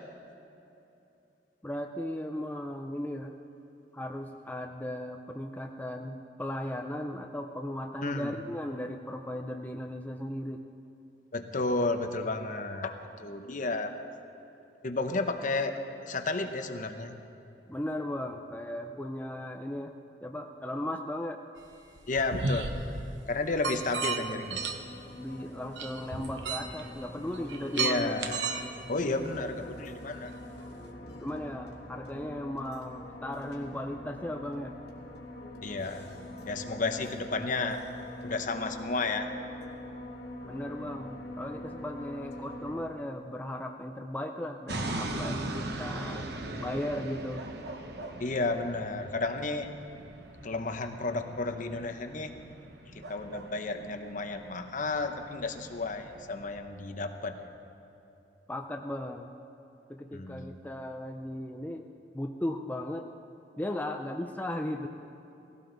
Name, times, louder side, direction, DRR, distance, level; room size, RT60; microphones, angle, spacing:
voice 1, 1.6-3.3 3.9-10.6 17.7-19.9 20.2-21.4 25.2-28.2 31.2-34.7 40.4-46.3 46.6-47.4 58.5-59.3 59.9-61.8 62.1-63.1 63.6-64.9, left 1 dB, 10° left, 3 dB, 0.5 m, -36 dB
voice 2, 11.3-13.9 14.8-15.7 16.1-17.1 22.1-22.7 23.3-24.6 27.8-28.4 28.9-30.3 35.6-36.0 36.5-37.8 38.2-39.3 48.2-49.7 50.4-52.3 52.9-57.3 60.1-60.5, left 3 dB, 45° left, 6 dB, 0.9 m, -32 dB
sound 1, 21.7-22.7 23.6-24.2 24.5-24.8 25.8-26.8 27.3-28.7, right 4 dB, 90° right, 1.0 m, -32 dB
sound 2, 24.3-42.8, left 1 dB, 65° left, 2.4 m, -44 dB
sound 3, 44.7-56.6, right 2 dB, 65° right, 1.1 m, -41 dB
17.0 x 17.0 x 4.0 m, 2.9 s
head